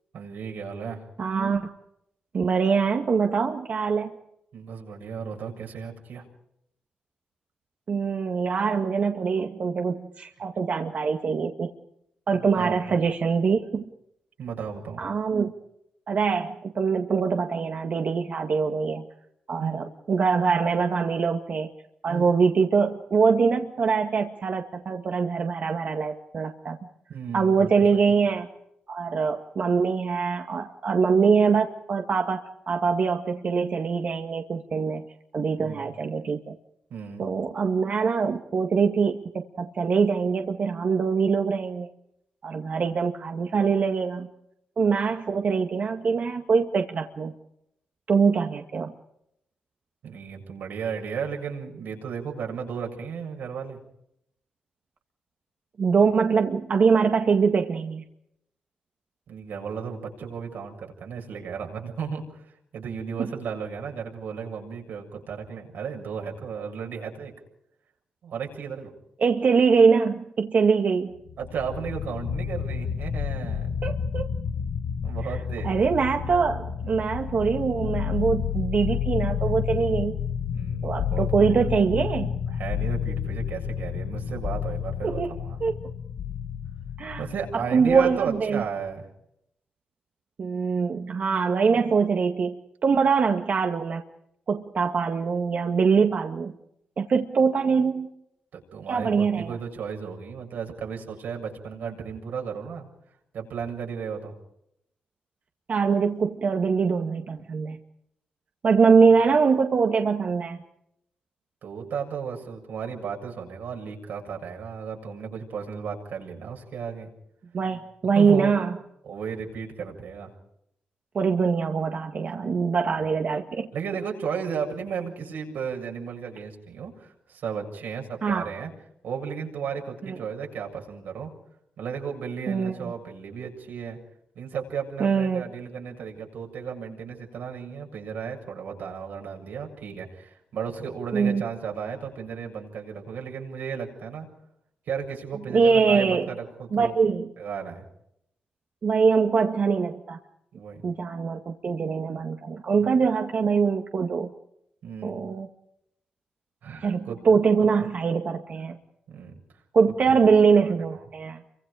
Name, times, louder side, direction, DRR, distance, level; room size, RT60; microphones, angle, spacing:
voice 1, 0.1-1.0 4.5-6.2 12.3-13.0 14.4-15.0 19.6-19.9 22.1-22.3 27.1-28.0 35.6-35.9 36.9-37.2 50.0-53.8 59.3-62.5 62.7-67.3 68.2-68.9 71.4-73.7 75.0-75.7 80.5-81.6 82.5-85.6 87.2-89.0 91.7-91.8 98.5-102.9 103.3-104.3 111.6-117.1 118.1-118.5 119.1-120.3 122.8-123.0 123.7-128.7 129.0-131.3 131.8-134.0 134.4-144.3 144.9-147.0 147.4-147.8 150.5-150.8 152.8-152.9 154.8-155.2 156.6-157.2 157.8-157.9 159.1-159.4 160.1-160.2 160.5-161.0, right 6 dB, 85° right, 1 dB, 7.2 m, -34 dB
voice 2, 1.2-1.6 2.3-4.1 7.9-11.7 12.3-13.8 15.0-15.5 16.1-19.1 19.5-21.7 22.0-26.8 27.3-28.5 28.9-35.0 35.3-36.6 37.2-41.9 42.4-44.3 44.8-47.3 48.1-48.9 55.8-58.0 63.2-63.3 69.2-71.1 73.8-74.3 75.6-80.2 80.8-82.3 85.0-85.3 85.6-85.8 87.0-87.2 87.7-88.6 90.4-92.6 92.8-94.0 94.5-96.5 97.0-98.1 98.9-99.5 105.7-107.8 108.6-110.6 117.5-118.7 121.1-123.7 128.2-128.7 130.1-130.2 132.5-132.9 135.0-135.4 141.1-141.4 145.5-146.3 146.7-147.3 148.8-150.2 150.8-154.3 155.0-155.5 156.8-158.8 159.7-161.4, right 5 dB, 55° right, 3 dB, 2.0 m, -23 dB
sound 1, 71.3-88.6, left 8 dB, 75° left, 1.4 m, -30 dB
29.5 x 25.0 x 5.1 m, 0.78 s
cardioid pair, 95°, 3 cm